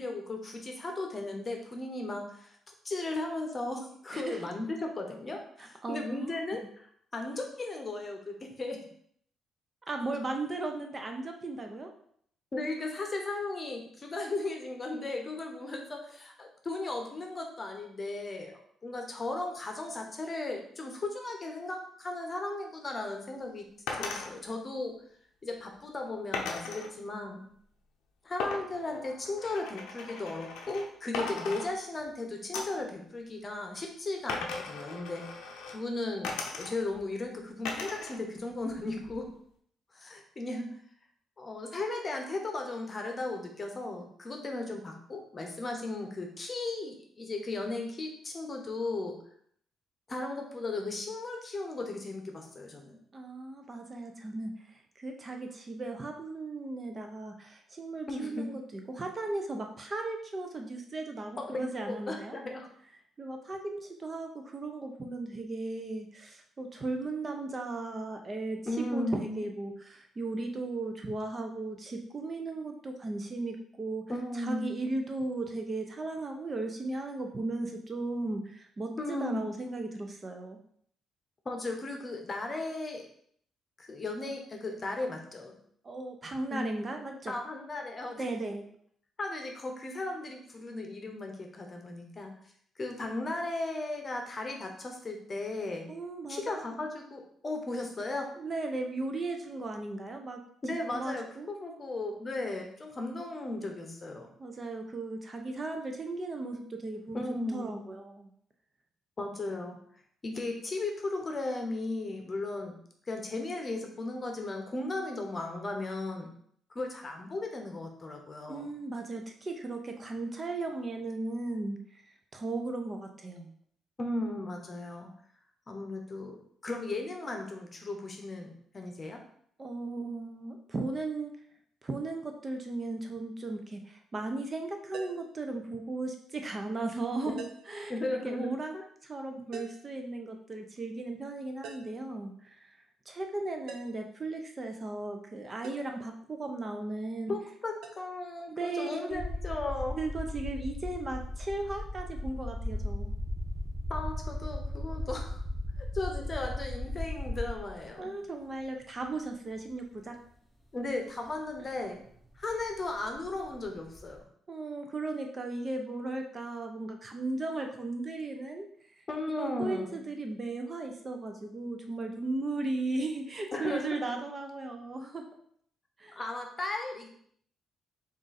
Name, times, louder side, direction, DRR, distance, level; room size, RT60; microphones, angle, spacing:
voice 1, 0.0-2.6 2.8-6.6 7.1-8.8 12.5-23.6 23.9-24.9 25.4-27.4 28.2-35.2 35.7-39.3 39.9-40.7 41.4-49.2 50.1-53.0 58.1-58.5 61.4-62.7 68.7-69.4 74.1-74.7 79.0-79.4 81.4-83.0 83.8-85.5 86.5-86.7 87.3-88.2 89.2-92.3 92.8-95.9 96.3-98.3 100.6-104.3 107.1-107.8 109.2-109.8 110.2-112.7 113.1-116.3 116.7-118.6 124.0-125.1 125.7-129.2 137.3-137.4 137.9-138.8 147.3-150.0 153.9-155.4 155.8-158.1 160.7-162.0 162.4-164.2 169.1-170.0 173.5-174.0 176.2-177.1, left 2 dB, 35° left, 3 dB, 0.8 m, -36 dB
voice 2, 4.1-4.4 5.6-6.3 9.9-11.9 53.1-62.4 63.2-74.0 74.3-80.6 85.8-87.3 88.2-88.7 95.9-96.4 96.8-96.9 98.4-100.4 101.0-101.5 104.4-107.3 107.5-108.3 118.5-122.0 122.3-123.5 129.6-131.3 131.8-137.9 138.2-138.7 139.0-142.7 143.1-147.3 148.5-149.2 150.0-153.1 158.0-160.2 161.6-161.7 164.5-168.7 169.4-175.2 176.0-176.2, right 2 dB, 35° right, 4 dB, 0.6 m, -36 dB
Poker Chips landing on a wooden Table, 23.9-24.3 26.3-26.9 28.4-30.9 31.1-32.1 32.5-32.9 34.3-35.8 36.2-37.0 37.6-38.2 38.5-39.3, left 4 dB, 90° left, 0.6 m, -38 dB
sound 1, 134.9-135.3 137.4-137.8 139.5-139.9 141.6-142.0 143.7-144.1 145.6-145.9 147.8-148.0, right 4 dB, 80° right, 0.5 m, -45 dB
helicopter fx, 149.1-157.9 159.0-159.1 161.3-161.4 161.6-164.2, left 1 dB, 5° right, 1.1 m, -37 dB
3.7 x 2.5 x 4.0 m, 0.64 s
cardioid pair, 90°, 0 cm